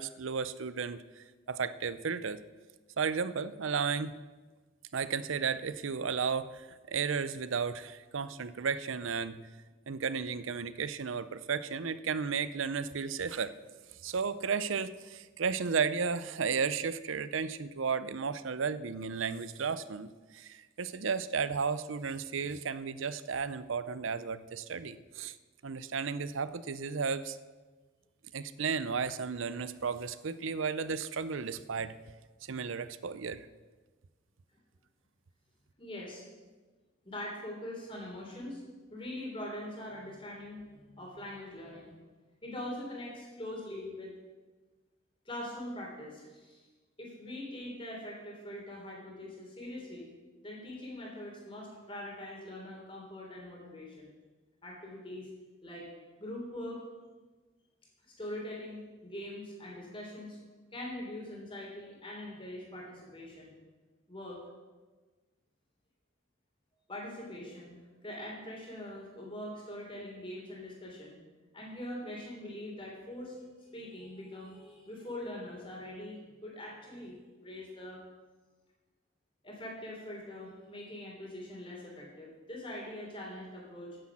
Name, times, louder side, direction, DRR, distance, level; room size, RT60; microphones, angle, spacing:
voice 1, 0.0-2.4 3.0-4.1 4.9-9.5 9.9-13.5 14.0-25.4 25.6-27.4 28.3-32.0 32.4-33.5, right 5 dB, 80° right, 15 dB, 0.6 m, -34 dB
voice 2, 35.8-36.2 37.0-38.6 38.9-41.9 42.4-44.1 45.3-46.6 47.0-50.1 50.4-54.1 54.6-55.3 55.6-55.9 56.2-56.8 58.1-60.4 60.7-63.5 64.1-64.4 66.9-71.2 71.5-78.0 79.4-84.0, left 1 dB, 25° left, -2 dB, 3.5 m, -43 dB
10.0 x 9.9 x 7.4 m, 1.3 s
head